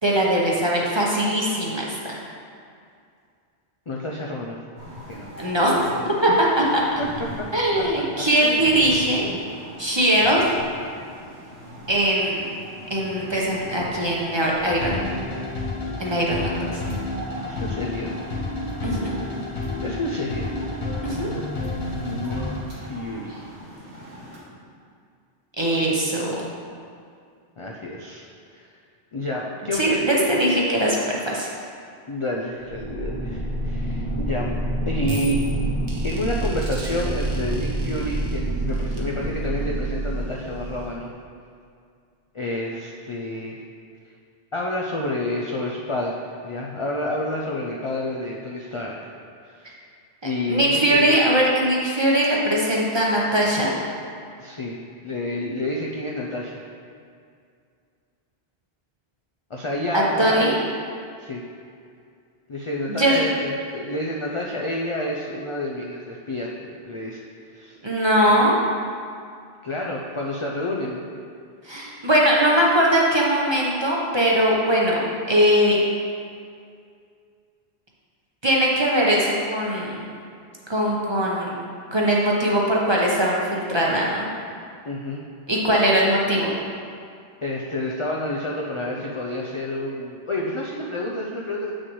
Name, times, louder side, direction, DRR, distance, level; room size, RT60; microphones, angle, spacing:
voice 1, 0.0-2.2 5.4-5.8 6.7-6.8 7.5-9.2 9.8-10.5 11.9-12.5 12.9-15.1 16.0-16.8 18.8-19.1 21.0-21.3 25.6-26.5 29.7-31.5 50.2-53.7 59.9-60.5 63.0-63.2 67.8-68.5 71.6-75.0 75.3-75.8 78.4-80.1 80.7-81.5 81.9-84.3 85.5-86.5, right 1 dB, 25° right, -4 dB, 0.9 m, -21 dB
voice 2, 3.9-4.6 5.1-5.3 5.9-6.1 6.6-6.7 7.0-7.1 7.4-7.5 8.2-8.6 9.2-9.4 17.4-18.1 19.8-20.5 21.2-21.4 21.9-22.4 22.7-23.5 27.6-28.3 28.5-28.8 29.1-30.0 32.1-34.5 34.9-35.5 36.0-41.1 42.3-43.6 44.5-49.1 49.4-49.7 50.2-51.2 54.4-56.6 59.5-60.5 61.2-61.4 62.5-67.2 67.5-67.8 69.6-71.0 84.9-85.2 87.4-91.7, left 1 dB, 40° left, -2 dB, 0.5 m, -29 dB
sound 1, 4.8-24.4, equal, 90° right, 2.1 m, -40 dB
sound 2, 14.3-22.6, left 2 dB, 85° left, 1.5 m, -30 dB
sound 3, 32.6-41.1, right 1 dB, 65° right, 1.2 m, -27 dB
7.8 x 6.3 x 3.1 m, 2.3 s
omnidirectional pair, 1.1 m